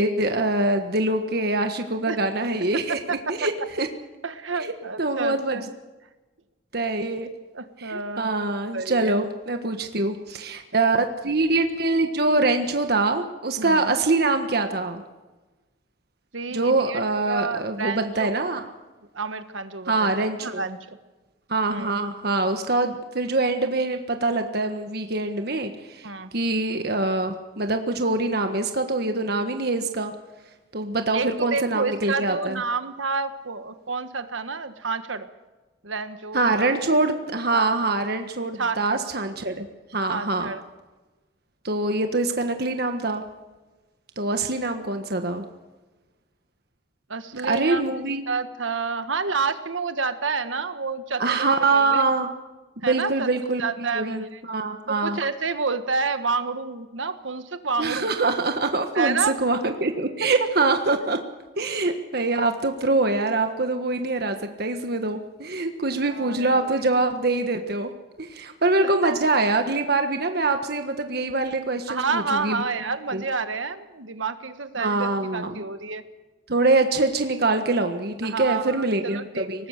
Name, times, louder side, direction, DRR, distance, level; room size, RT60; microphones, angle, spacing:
voice 1, 0.0-3.5 3.8-3.9 4.6-4.7 5.0-5.6 6.7-7.3 7.8-15.0 16.5-18.7 19.9-20.7 21.5-30.1 30.7-32.6 36.3-39.7 39.9-40.5 41.6-43.2 44.2-45.4 47.3-48.2 51.2-52.3 52.8-55.2 57.8-61.2 61.6-67.9 68.2-72.6 73.1-73.2 74.8-75.6 76.5-79.7, right 2 dB, 50° right, 6 dB, 1.5 m, -24 dB
voice 2, 2.7-3.4 4.2-5.7 7.5-9.2 10.9-11.0 13.6-13.9 16.3-17.0 17.3-18.3 19.1-20.8 21.7-21.9 26.0-26.3 31.1-35.3 35.8-36.8 37.5-37.8 38.6-39.0 40.1-40.6 47.1-52.0 52.8-53.3 53.6-54.4 54.9-58.1 58.9-59.4 66.1-67.0 69.0-69.2 71.9-76.0 78.2-79.7, right 4 dB, 80° right, 10 dB, 1.5 m, -29 dB
23.5 x 19.0 x 6.6 m, 1.2 s
head